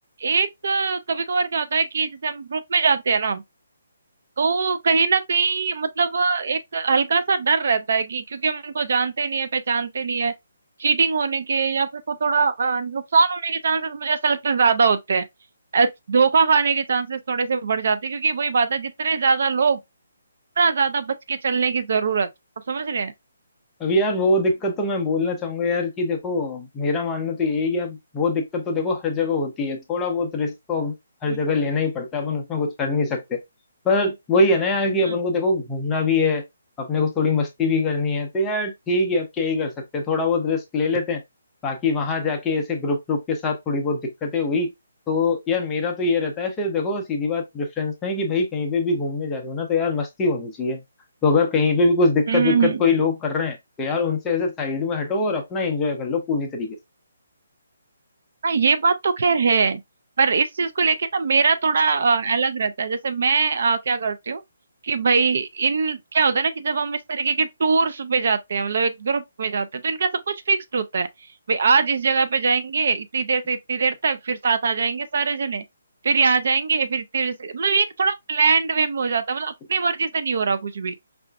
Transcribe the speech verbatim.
एक कभी-कभार क्या होता है कि जैसे हम ग्रुप में जाते हैं ना, तो कहीं न कहीं मतलब एक हल्का-सा डर रहता है कि क्योंकि हम उनको जानते नहीं है, पहचानते नहीं है, चीटिंग होने के या फिर को थोड़ा अ, नुकसान होने के चांसेस मुझे ऐसा लगता है ज़्यादा होते हैं। अ, धोखा खाने के चांसेस थोड़े-से बढ़ जाते हैं क्योंकि वही बात है जितने ज़्यादा लोग, उतना ज़्यादा बच के चलने की ज़रूरत। आप समझ रहे हैं? अभी यार वो दिक्कत तो मैं बोलना चाहूंगा यार कि देखो, मेरा मानना तो यही है कि अब वो दिक्कत तो देखो हर जगह होती है, थोड़ा बहुत रिस्क तो हर जगह लेना ही पड़ता है, अपन उसमें कुछ कर नहीं सकते। पर वही है ना यार कि हुँ, अपन को देखो घूमना भी है, अपने को थोड़ी मस्ती भी करनी है, तो यार ठीक है, अब क्या ही कर सकते हैं, थोड़ा बहुत रिस्क ले लेते हैं। बाकी वहां जाके ऐसे ग्रुप ग्रुप के साथ थोड़ी बहुत दिक्कतें हुई, तो यार मेरा तो ये रहता है, फिर देखो सीधी बात प्रेफरेंस में है कि भाई कहीं पे भी घूमने जा रहे हो ना, तो यार मस्ती होनी चाहिए। तो अगर कहीं पे भी कुछ हुँ, दिक्कत विक्कत हुँ। कोई लोग कर रहे हैं, तो यार उनसे ऐसे साइड में हटो और अपना एंजॉय कर लो पूरी तरीके से। हाँ, ये बात तो ख़ैर है, पर इस चीज़ को लेके ना मेरा थोड़ा अ, अलग रहता है। जैसे मैं अ, क्या करती हूँ कि भई इन क्या होता है ना कि जब हम इस तरीके के टूर्स पे जाते हैं, मतलब एक ग्रुप में जाते हैं, तो इनका सब कुछ फिक्स्ड होता है। भई आज इस जगह पे जाएँगे, इतनी देर से इतनी देर तक, फिर साथ आ जाएँगे सारे जने। फिर यहाँ जाएँगे, फिर इतनी बजे से मतलब ये थोड़ा प्लान्ड वे में हो जाता है, मतलब अपनी मर्ज़ी से नहीं हो रहा कुछ भी।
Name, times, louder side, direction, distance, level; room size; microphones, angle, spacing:
voice 1, 0.2-3.4 4.4-10.3 10.8-15.2 15.7-19.8 20.6-22.3 22.7-23.1 31.3-31.4 35.0-35.2 52.3-52.8 58.4-59.8 60.2-64.4 64.8-71.1 71.5-75.6 76.0-80.9, right 5 dB, 55° right, 0.4 m, -22 dB
voice 2, 23.8-30.9 31.2-33.4 33.8-36.4 36.8-41.2 41.6-44.7 45.1-50.8 51.2-56.8, left 3 dB, 10° left, 0.5 m, -23 dB
4.7 x 2.4 x 2.2 m
hypercardioid pair, 170°, 0 cm